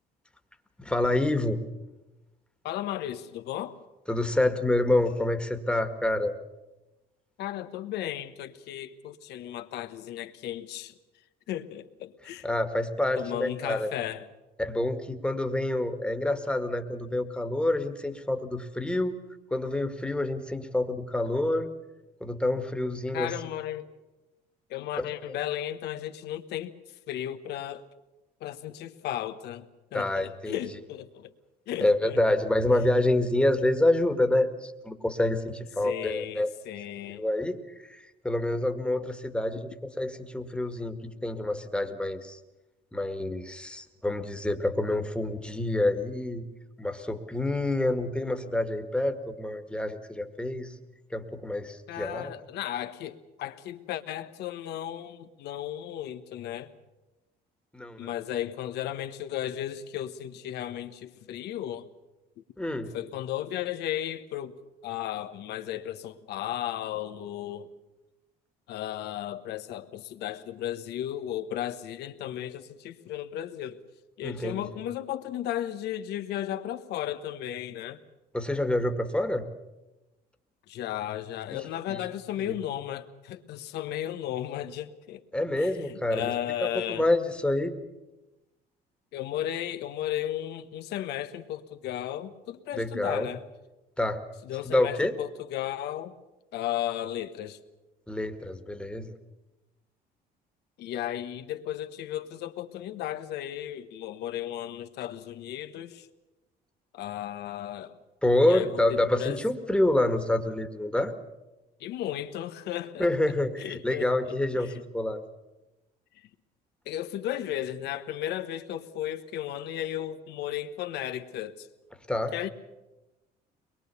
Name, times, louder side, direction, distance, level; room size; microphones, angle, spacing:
voice 1, 0.8-1.6 4.1-6.4 12.4-13.9 14.6-19.2 19.5-21.7 22.2-23.3 25.0-25.4 29.9-30.5 31.8-36.5 37.1-42.4 42.9-46.5 46.8-50.8 51.1-52.3 57.7-58.1 62.6-62.9 74.2-74.7 78.3-79.5 81.5-82.1 82.4-82.6 85.3-86.3 86.6-87.8 92.7-93.3 94.0-94.2 94.6-95.1 98.1-99.2 108.2-111.1 113.0-115.2 122.1-122.3, left 1 dB, 5° left, 1.8 m, -27 dB
voice 2, 2.6-3.8 7.4-10.9 11.5-12.5 13.2-14.3 23.1-23.9 24.7-26.7 27.1-27.8 28.4-29.6 29.9-31.3 31.7-32.2 35.8-37.2 51.9-56.7 58.0-61.9 62.9-64.6 64.8-67.7 68.7-73.8 74.2-78.0 80.7-85.2 85.5-87.1 89.1-93.4 94.4-96.1 96.5-97.6 100.8-106.1 106.9-108.0 108.4-109.4 111.8-113.1 113.6-114.1 114.6-114.7 116.2-116.3 116.8-121.7 122.3-122.5, left 12 dB, 80° left, 1.3 m, -35 dB
23.0 x 21.5 x 7.0 m
cardioid pair, 110°, 17 cm